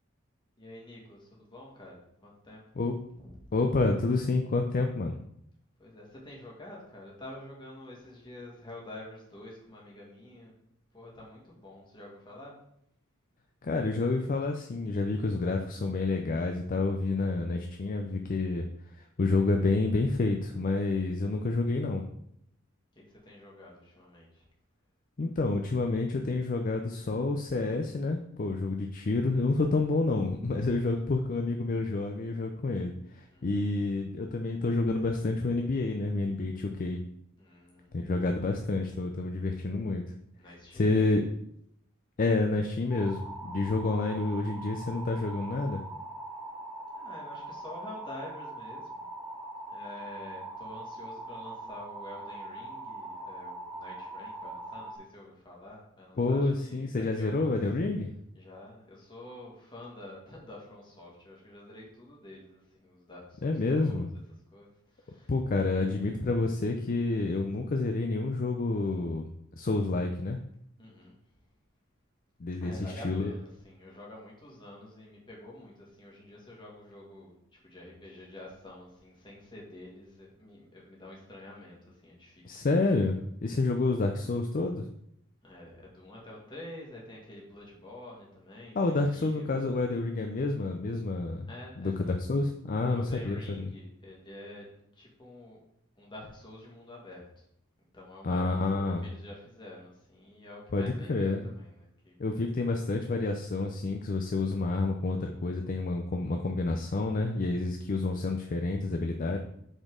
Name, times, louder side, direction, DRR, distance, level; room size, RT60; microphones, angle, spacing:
voice 1, 0.6-2.6 3.2-3.5 5.8-10.5 10.9-12.5 23.0-24.5 29.7-29.8 33.3-33.6 37.4-37.9 40.4-41.2 47.0-49.0 49.7-57.6 58.3-64.0 64.5-66.1 70.8-71.1 72.6-82.7 85.4-88.8 89.1-89.6 91.5-92.1 92.8-94.7 94.9-95.6 96.0-97.4 97.9-102.2, left 1 dB, 20° left, -3 dB, 1.9 m, -48 dB
voice 2, 3.5-5.2 13.6-18.7 19.2-22.0 25.2-37.0 37.9-40.0 40.5-41.2 42.2-45.8 56.2-58.1 63.4-64.1 65.3-69.3 69.6-70.4 72.4-73.3 82.4-84.8 88.7-91.5 91.8-93.7 98.2-99.1 100.7-101.5 102.2-109.4, left 3 dB, 40° left, 4 dB, 0.5 m, -29 dB
sound 1, 42.9-55.0, right 2 dB, ahead, 1.3 m, -42 dB
7.8 x 4.4 x 3.7 m, 0.73 s
head